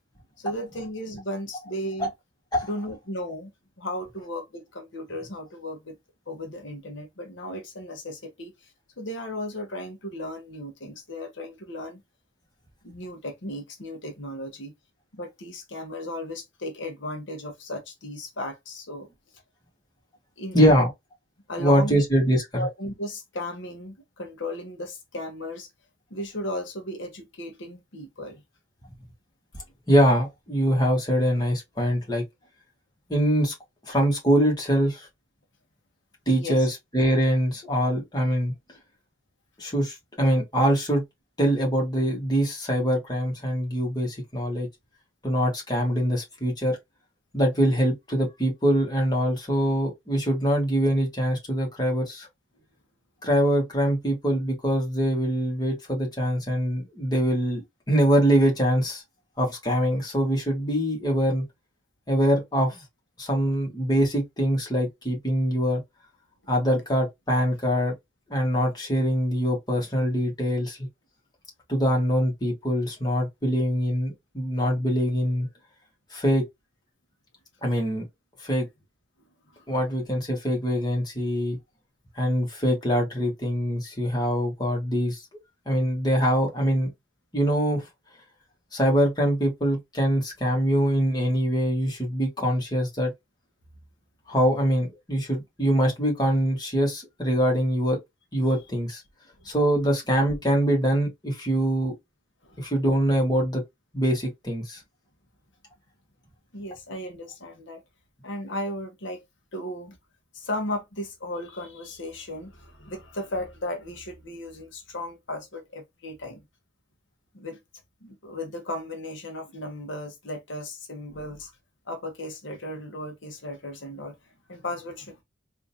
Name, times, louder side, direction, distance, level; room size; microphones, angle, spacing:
voice 1, 0.4-2.1 2.7-3.5 3.8-6.0 6.3-8.7 9.0-12.0 12.8-14.7 15.1-19.1 20.4-20.8 21.5-22.0 22.6-25.7 26.1-28.4 36.4-36.7 79.5-79.6 99.4-99.5 102.4-102.6 106.5-107.8 108.2-109.2 109.5-110.0 110.3-116.4 117.3-117.6 118.0-121.5 121.9-124.1 124.5-125.2, left 1 dB, 75° left, 1.1 m, -35 dB
voice 2, 20.5-20.9 21.6-22.7 29.9-32.2 33.1-33.5 33.9-35.1 36.3-38.5 39.6-41.0 41.4-44.7 45.2-46.8 47.3-52.3 53.2-57.6 57.9-59.0 59.4-61.4 62.1-62.8 63.2-65.8 66.5-67.9 68.3-70.9 71.7-75.5 76.1-76.4 77.6-78.0 78.4-78.7 79.7-81.6 82.2-85.2 85.6-86.9 87.3-87.8 88.7-93.1 94.3-98.0 98.3-99.0 99.4-101.9 102.6-103.6 103.9-104.8, equal, 20° left, 1.6 m, -23 dB
3.7 x 2.8 x 2.8 m
head